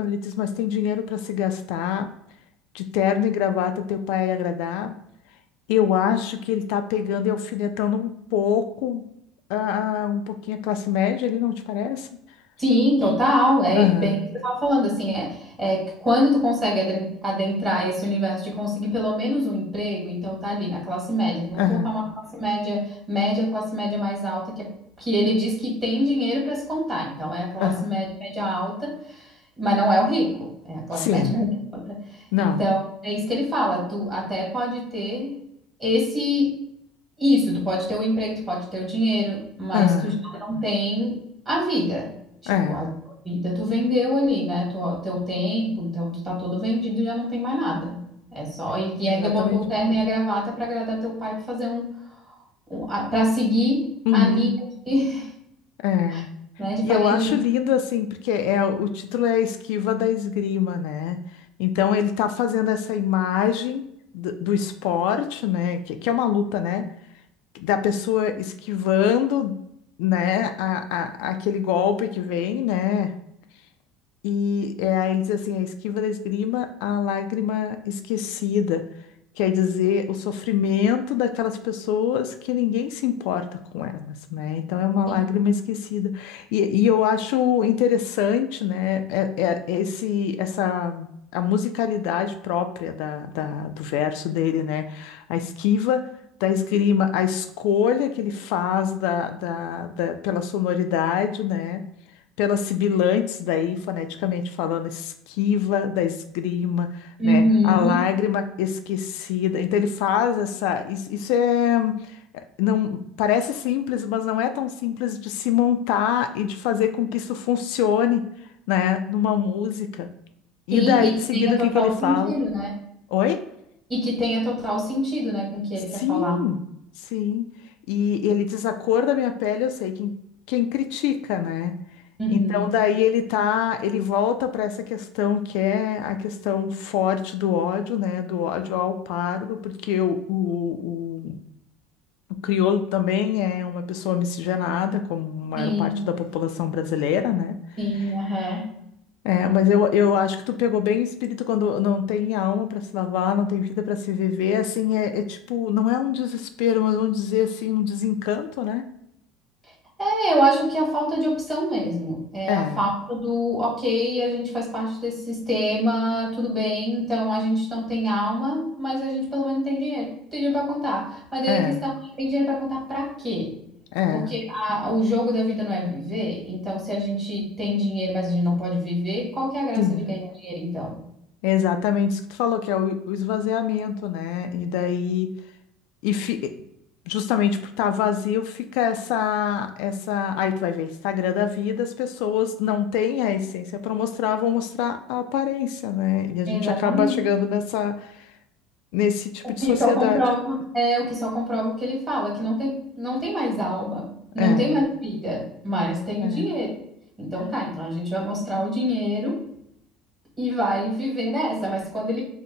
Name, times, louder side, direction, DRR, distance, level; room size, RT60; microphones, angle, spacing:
voice 1, 0.0-2.1 2.7-4.9 5.7-9.0 9.5-12.1 13.7-14.2 21.6-21.9 27.6-27.8 30.9-31.3 32.3-32.7 39.7-40.2 42.5-42.8 49.1-49.6 54.1-54.5 55.8-56.3 56.8-61.2 61.6-63.8 64.1-66.8 67.5-69.6 70.0-73.1 74.2-78.8 79.4-91.1 91.3-96.0 96.4-101.8 102.4-111.9 112.3-118.2 118.7-120.1 120.7-122.4 123.1-123.4 125.9-126.6 127.1-127.5 127.9-130.1 130.5-131.7 132.3-141.4 142.3-147.6 149.2-158.9 162.5-162.8 171.5-171.9 173.9-174.3 179.8-180.1 181.4-185.3 186.0-186.5 187.1-198.1 198.9-200.2 204.4-204.8 206.2-206.5, left 9 dB, 80° left, 8 dB, 0.3 m, -24 dB
voice 2, 12.6-24.7 25.0-29.3 29.6-32.0 32.4-35.3 35.8-36.5 37.2-40.1 40.4-41.1 41.4-42.1 42.4-42.9 43.2-48.0 48.3-51.9 52.7-53.9 54.1-54.5 54.9-55.3 56.1-56.2 56.6-57.3 85.1-85.3 107.2-108.0 120.7-122.7 123.9-126.5 132.2-132.7 145.6-146.0 147.8-148.7 160.0-171.9 172.2-173.5 174.1-181.0 196.5-197.2 199.6-206.7 207.2-209.4 210.4-212.2, equal, 15° right, -3 dB, 1.5 m, -25 dB
2.7 x 2.1 x 3.9 m, 0.76 s
cardioid pair, 125°, 0 cm